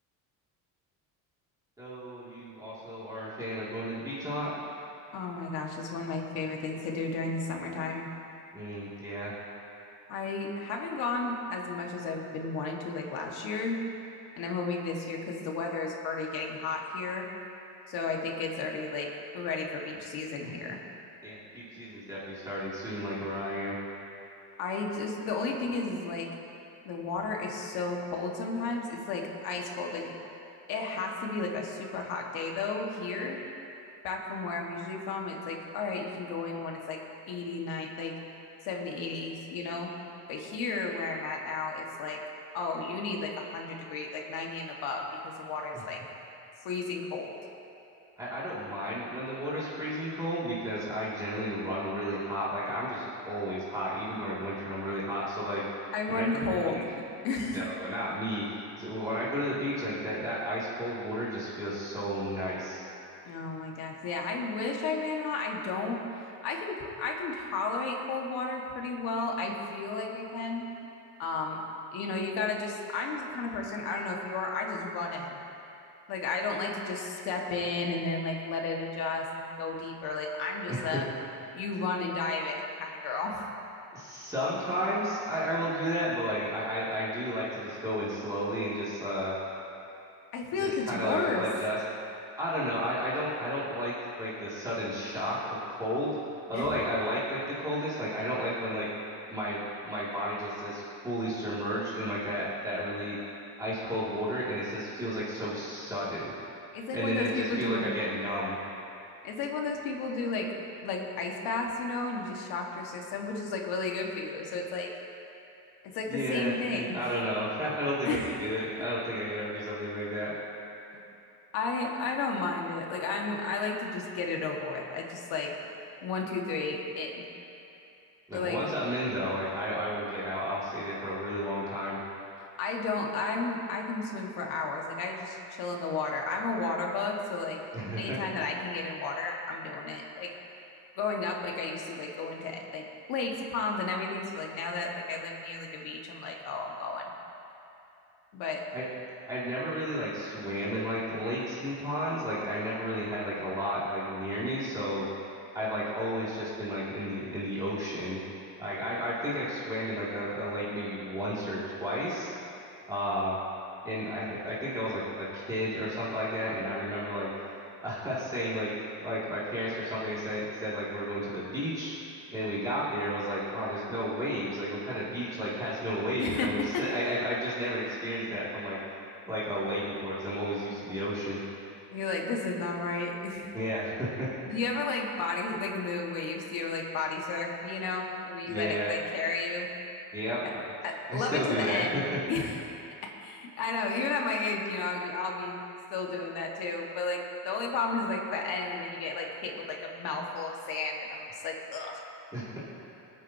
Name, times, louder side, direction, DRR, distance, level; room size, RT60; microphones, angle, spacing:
voice 1, 1.8-4.5 8.5-9.3 20.4-20.7 21.2-23.7 45.7-45.8 48.2-55.6 56.1-56.8 57.5-62.9 80.7-81.0 83.9-89.3 90.6-91.8 92.4-96.2 96.5-98.9 99.3-103.2 103.6-106.3 106.9-108.6 116.1-120.3 128.3-132.0 137.7-138.2 148.7-148.9 149.3-155.0 155.5-158.2 158.6-162.3 162.9-163.4 163.8-167.3 167.8-168.7 169.0-171.9 172.3-178.8 179.3-181.4 183.5-184.3 188.5-188.9 190.1-190.6 191.1-192.0 202.3-202.6, equal, 10° right, -9 dB, 2.4 m, -33 dB
voice 2, 5.1-8.1 10.1-13.8 14.4-17.3 17.9-20.8 24.6-26.3 26.9-30.1 30.7-33.4 34.0-37.0 37.3-38.1 38.7-39.9 40.3-42.2 42.5-46.0 46.6-47.4 55.9-56.9 57.2-57.6 63.2-66.0 66.4-70.7 71.2-71.6 71.9-75.4 76.1-81.1 81.5-83.5 90.3-91.5 96.5-96.7 106.7-107.9 109.2-110.5 110.8-114.9 115.8-117.0 118.1-118.3 121.5-125.5 126.0-127.3 128.3-128.6 132.4-137.6 138.0-140.3 141.0-147.1 148.3-148.6 176.2-176.9 181.9-183.5 184.5-189.7 190.8-192.5 193.0-195.6 195.9-202.0, left 4 dB, 85° left, 0 dB, 1.7 m, -33 dB
23.5 x 9.0 x 2.8 m, 2.8 s
cardioid pair, 160°, 37 cm